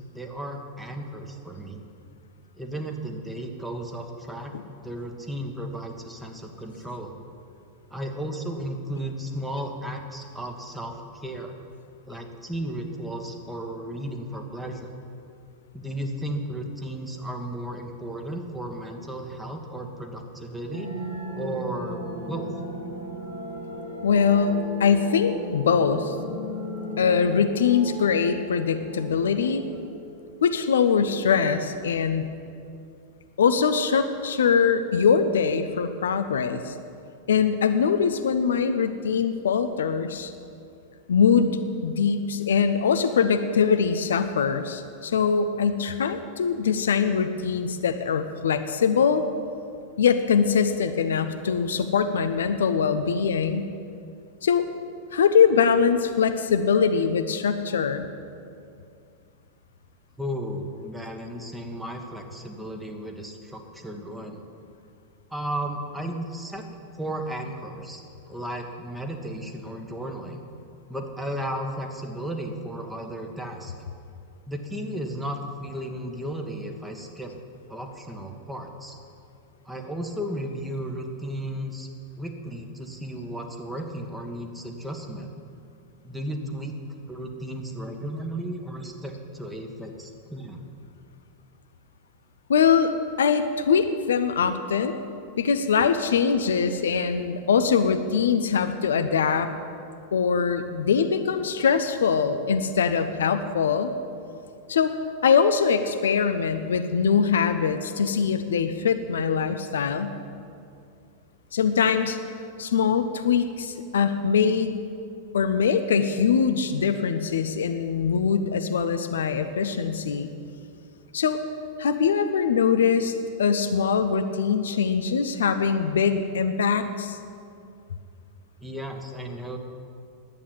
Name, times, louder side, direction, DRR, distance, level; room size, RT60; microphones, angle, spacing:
voice 1, 0.1-1.8 2.6-4.6 4.8-7.1 7.9-11.5 12.1-14.9 15.7-20.9 21.3-22.5 60.2-64.4 65.3-66.6 66.9-68.0 68.3-70.4 70.9-73.7 74.5-77.3 77.7-79.0 79.7-81.9 82.2-85.3 86.0-86.8 87.1-90.6 128.6-129.6, right 1 dB, 5° right, 2 dB, 1.6 m, -34 dB
sound 1, 20.7-29.8, equal, 70° right, 3.5 m, -36 dB
voice 2, 24.0-26.1 27.0-29.6 30.4-32.3 33.4-36.7 37.3-40.3 41.1-49.2 50.0-53.7 54.4-54.7 55.1-58.1 92.5-92.9 93.2-95.0 95.4-99.5 100.1-103.9 104.7-110.2 111.5-112.2 112.6-114.8 115.3-120.3 121.1-121.4 121.8-127.2, left 6 dB, 65° left, 9 dB, 0.6 m, -22 dB
10.5 x 8.7 x 9.4 m, 2.4 s
figure-of-eight pair, 90°, 0 cm